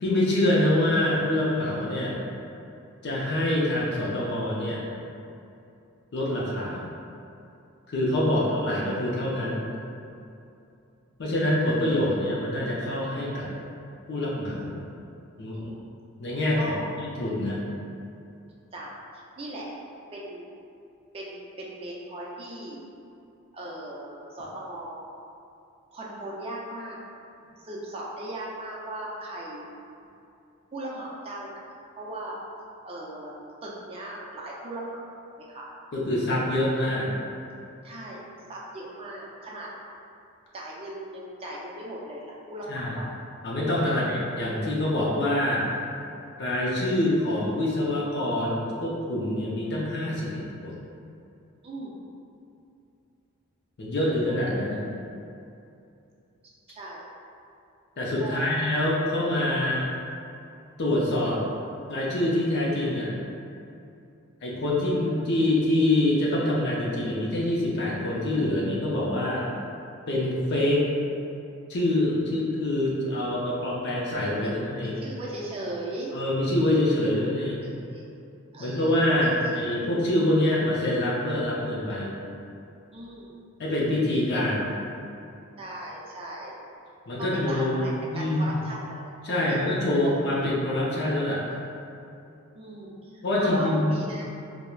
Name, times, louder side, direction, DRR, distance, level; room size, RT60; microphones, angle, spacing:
voice 1, 0.0-2.3 3.0-4.9 6.1-6.8 7.9-9.7 11.2-13.5 14.1-14.8 15.4-15.7 16.2-17.6 35.9-37.1 42.7-43.0 43.4-45.7 46.4-50.8 53.8-54.9 58.0-59.9 60.8-61.4 61.9-63.2 64.4-69.5 70.1-70.9 71.7-75.0 76.1-77.7 78.6-82.1 83.6-84.7 87.1-88.5 89.2-91.4 93.2-94.0, left 1 dB, 50° left, -5 dB, 0.4 m, -25 dB
voice 2, 16.6-16.9 18.7-19.7 20.1-20.5 21.1-22.8 23.5-25.2 25.9-27.0 27.6-29.7 30.7-31.6 32.0-32.4 32.8-33.4 33.6-35.0 35.4-35.7 37.8-39.7 40.5-43.1 43.9-44.2 51.6-51.9 56.4-57.1 58.2-58.6 74.8-76.1 77.6-78.0 78.5-79.4 82.9-83.4 85.6-86.6 87.2-89.1 89.4-89.6 92.6-94.3, right 1 dB, 25° right, -4 dB, 0.4 m, -38 dB
4.3 x 2.0 x 2.3 m, 2.6 s
head